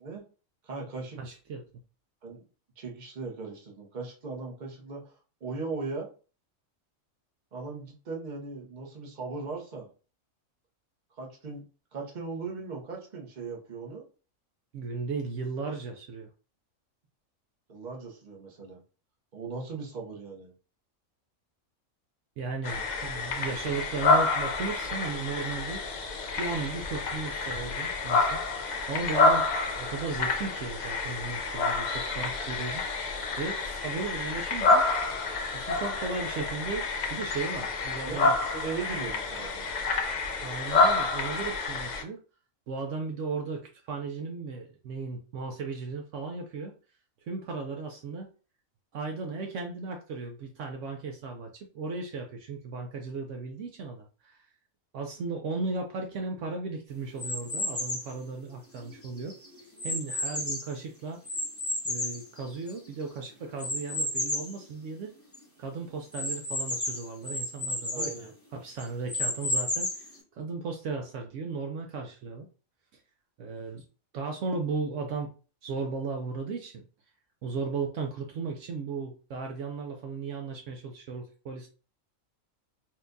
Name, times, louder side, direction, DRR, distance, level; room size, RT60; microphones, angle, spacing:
voice 1, 0.6-1.2 2.2-2.5 2.8-6.1 7.5-9.9 11.2-11.7 11.9-14.0 17.7-18.8 19.3-20.5 37.6-37.7 38.0-39.7 67.9-68.3, right 4 dB, 40° right, 0 dB, 0.9 m, -38 dB
voice 2, 1.2-1.6 14.7-16.3 22.4-25.8 26.4-34.9 35.5-38.3 40.4-42.2 42.7-46.7 47.3-48.3 48.9-54.5 54.9-61.2 61.8-65.1 65.6-72.5 72.9-73.0 73.4-73.8 74.1-75.3 75.6-76.8 77.4-81.7, right 4 dB, 70° right, 3 dB, 0.9 m, -36 dB
sound 1, 22.6-42.0, left 3 dB, 55° left, 0.5 m, -28 dB
sound 2, 57.2-58.1 58.8-60.8 61.3-62.9 63.6-64.6 65.0-65.1 65.3-65.4 66.1-68.2 68.8-70.1, left 1 dB, 10° left, 0.8 m, -32 dB
4.4 x 2.3 x 2.6 m, 0.36 s
omnidirectional pair, 1.4 m